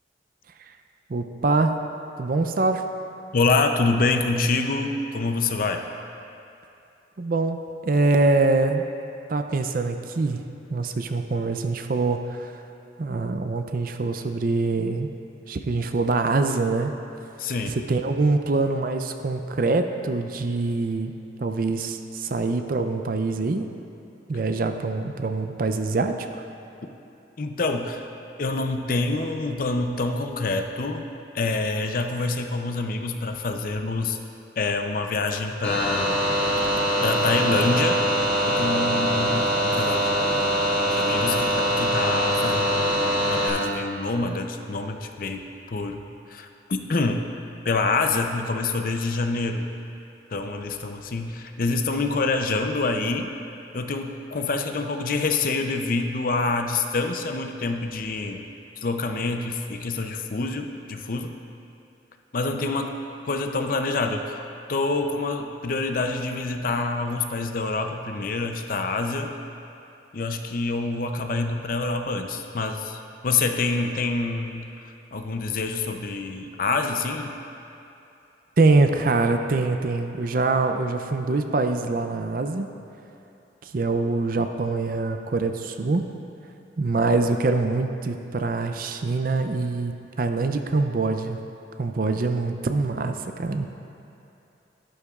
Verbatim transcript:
Opa, tudo bom, Gustavo? Olá, tudo bem contigo? Como você vai? Tudo bom. É, tava pensando aqui, nossa última conversa, a gente falou, ah, ontem a gente falou sobre, acho que a gente falou da asa, né? Você Sim. tem algum plano mais concreto de talvez sair para algum país aí? Viajar para um, para um país asiático? Então, eu não tenho um plano tão concreto. É, já conversei com alguns amigos para fazermos é, uma viagem para para Tailândia. Eu tenho um, um casal de, de amigos que tá, que tá fazendo uma, uma viagem meio nômade, nômade bem por pela Ásia, que começou desde janeiro. Então, eles estão assim, eles estão me encorajando aí. Eu tenho, confesso que eu tenho um pouco de receio devido à distância, muito tempo de deslocamento e questão de fuso, de fuso, mas não tenho uma coisa tão planejada. Estou com uma prioridade de visitar alguns países da Europa primeiro, antes da Ásia, e eu acho que eu vou acabar indo para a Europa antes. Mas você tem, tem algum desejo sobre a Ásia, sim? Tenho, cara, tenho, tenho. Eu já, eu já fui em dois países lá na Ásia, que é o Japão e a Coreia do Sul. Mas eu quero muito ir pra China e Tailândia e Camboja. Camboja é muito massa, cara.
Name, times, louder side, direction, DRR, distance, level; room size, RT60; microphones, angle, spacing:
voice 1, 1.1-1.8 2.2-2.8 7.2-8.8 9.3-10.4 10.7-12.5 13.0-15.1 15.5-16.9 17.9-21.1 21.4-23.7 24.3-26.3 78.6-82.7 83.6-86.1 86.8-91.4 91.8-93.7, right 3 dB, 50° right, 7 dB, 0.4 m, -24 dB
voice 2, 3.3-5.8 17.4-17.8 27.4-28.0 28.4-31.1 31.3-34.2 34.6-36.2 37.0-38.0 38.4-40.3 40.9-46.0 46.3-47.2 47.6-49.6 50.3-53.3 53.7-58.4 58.8-61.3 62.3-62.9 63.2-64.4 64.7-69.3 70.1-74.7 75.1-77.4, left 3 dB, 45° left, 5 dB, 0.5 m, -26 dB
sound 1, 35.6-43.5, equal, 10° left, 2.3 m, -23 dB
11.5 x 11.0 x 2.4 m, 2.8 s
head